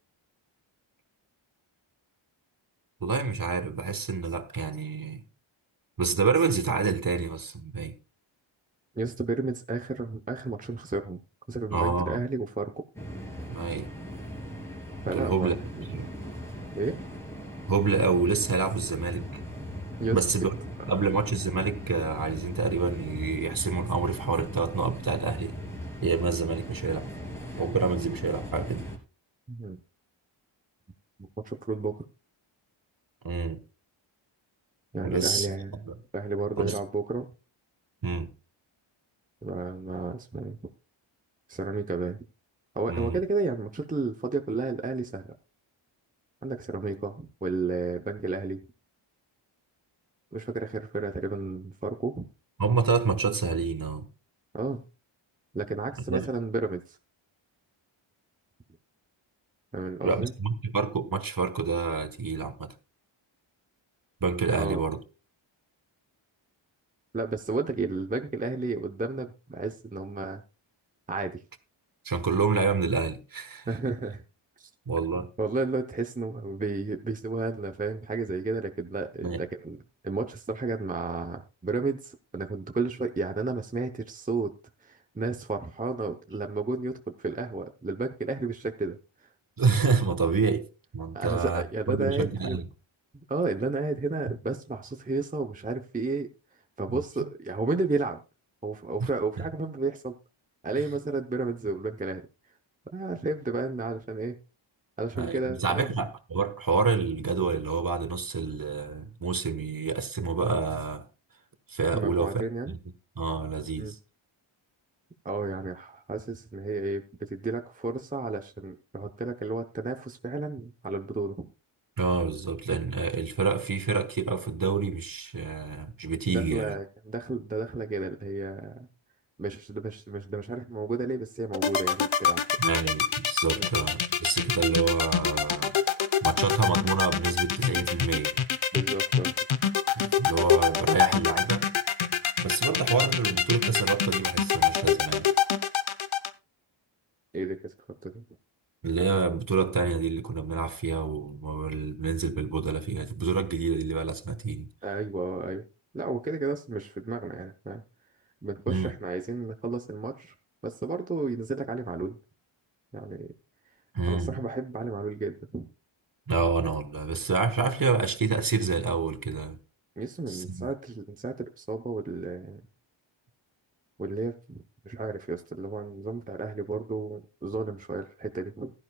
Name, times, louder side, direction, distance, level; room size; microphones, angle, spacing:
voice 1, 3.0-5.2 6.0-7.9 11.7-12.2 13.5-13.9 15.1-15.6 15.9-16.1 17.7-19.2 20.1-20.5 20.9-25.6 26.0-27.1 27.6-28.8 33.2-33.6 35.0-35.5 35.9-36.0 36.6-36.8 38.0-38.3 42.9-43.2 52.6-54.1 56.1-56.3 60.0-62.7 64.2-65.0 72.0-73.7 74.9-75.3 79.2-79.4 89.6-90.7 90.9-92.7 96.9-97.0 99.0-99.1 105.2-111.1 111.7-112.8 113.2-114.0 122.0-126.8 132.6-135.7 136.2-138.4 139.9-141.7 142.4-145.3 148.8-154.7 158.7-158.9 163.9-164.4 166.3-169.6 170.3-170.7, right 5 dB, 45° right, 1.3 m, -28 dB
voice 2, 9.0-11.2 11.5-12.8 15.0-15.5 16.8-17.0 20.0-20.2 29.5-29.8 31.4-32.0 34.9-35.8 36.1-37.3 39.4-40.6 41.5-42.2 42.7-45.2 46.4-48.7 50.3-52.3 54.6-54.8 55.5-57.0 59.7-60.3 64.6-64.8 67.1-70.4 71.1-71.4 73.7-74.2 74.6-74.7 75.4-79.8 80.0-84.5 84.8-89.0 91.1-92.6 93.1-96.3 96.8-98.2 98.6-100.2 100.6-102.3 102.9-104.4 105.0-105.9 111.9-112.8 113.8-113.9 115.2-121.5 126.3-128.9 129.4-132.4 133.5-133.7 138.7-139.3 147.3-147.7 148.0-148.2 154.8-155.6 155.9-157.8 158.4-160.3 160.6-162.2 162.9-163.3 164.1-165.7 170.0-172.6 174.0-178.7, right 3 dB, 15° right, 0.8 m, -32 dB
sound 1, 13.0-29.0, equal, 5° left, 3.1 m, -39 dB
sound 2, 131.5-146.3, left 9 dB, 70° left, 1.0 m, -24 dB
15.5 x 12.0 x 2.3 m
wide cardioid pair, 125°, 49 cm